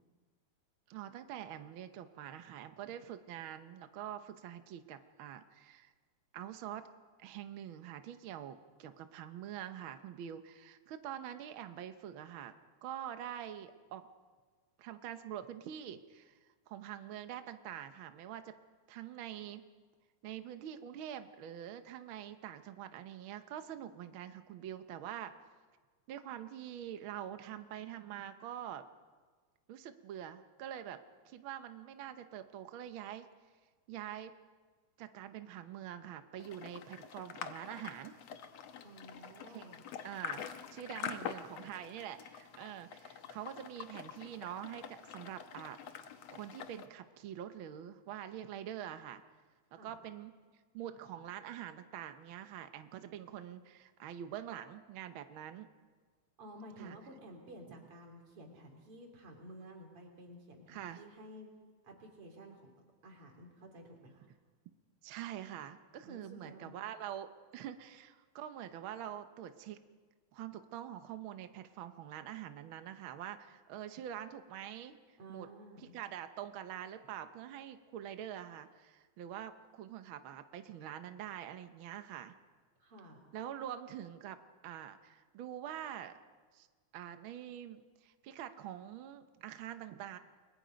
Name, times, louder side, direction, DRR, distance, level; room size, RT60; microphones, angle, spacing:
voice 1, 0.9-5.9 6.3-6.9 7.2-12.5 12.8-14.1 14.8-18.5 18.9-19.6 20.2-25.3 26.1-28.8 29.7-31.0 31.2-33.3 33.9-34.3 35.0-38.1 39.5-39.8 40.0-45.8 46.3-49.2 49.8-50.3 50.7-55.7 56.8-57.0 57.7-57.8 60.7-61.0 65.0-69.8 70.3-75.0 75.3-75.5 75.8-82.3 83.3-86.2 86.5-86.7 86.9-90.2, right 10 dB, 75° right, 9 dB, 1.1 m, -45 dB
sound 1, 36.4-46.9, left 8 dB, 65° left, 1.9 m, -46 dB
voice 2, 38.8-39.8 49.7-50.0 56.4-61.5 61.8-62.7 63.0-64.3 66.1-66.8 75.2-76.0 82.8-83.2, right 1 dB, 45° right, 2 dB, 4.0 m, -53 dB
29.0 x 22.0 x 5.2 m, 1.5 s
omnidirectional pair, 3.6 m